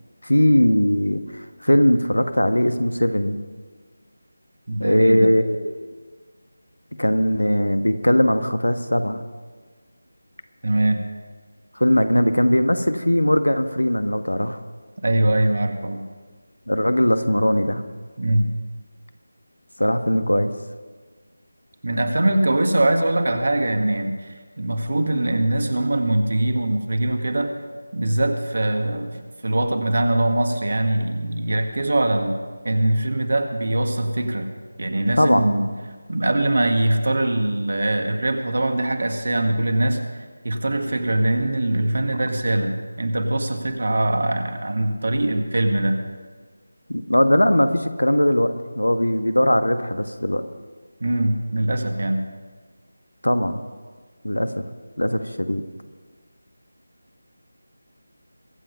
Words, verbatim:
في فيلم اتفرجت عليه اسمه سيفن. ده ايه ده؟ كان آه، بيتكلم عن الخطايا السبعة. تمام. فيلم أجنبي كان بيمثل فيه مورجان فريمان لو تعرفه. ايوه ايوه عارفه. الراجل الأسمراني ده. مم. الصراحة فيلم كويس. من الافلام الكويسه، وعايز اقول لك على حاجه ان يعني المفروض ان الناس اللي هم المنتجين والمخرجين وكده، بالذات في في الوطن بتاعنا اللي هو مصر، يعني يركزوا على ال- ان الفيلم ده بيوصل فكره. يعني لازم طبعا. قبل ما يختار ال- الربح، وطبعا دي حاجه اساسيه عند كل الناس، يختار الفكره، لان الفن ده رساله، انت بتوصل فكره ع- عن طريق الفيلم ده. لا لا لا، ما فيش الكلام ده دلوقتي، هو بي- بيدور على الربح بس دلوقتي. امم للاسف يعني. طبعا. للأسف. للأسف الشديد.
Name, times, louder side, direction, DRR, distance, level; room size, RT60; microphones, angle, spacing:
voice 1, 0.2-3.4 4.8-5.9 6.9-9.2 11.7-14.6 16.7-17.8 19.8-20.5 35.2-35.5 46.9-50.4 53.2-53.6 54.2-54.7 55.0-55.6, equal, 85° left, 9 dB, 1.3 m, -20 dB
voice 2, 4.7-5.3 10.6-11.0 15.0-16.0 18.2-18.5 21.8-27.6 27.9-32.4 32.6-34.5 34.8-35.6 36.1-40.0 40.4-46.0 51.0-52.3, right 1 dB, 55° right, 5 dB, 1.8 m, -22 dB
23.0 x 7.8 x 5.5 m, 1.5 s
figure-of-eight pair, 165°, 0 cm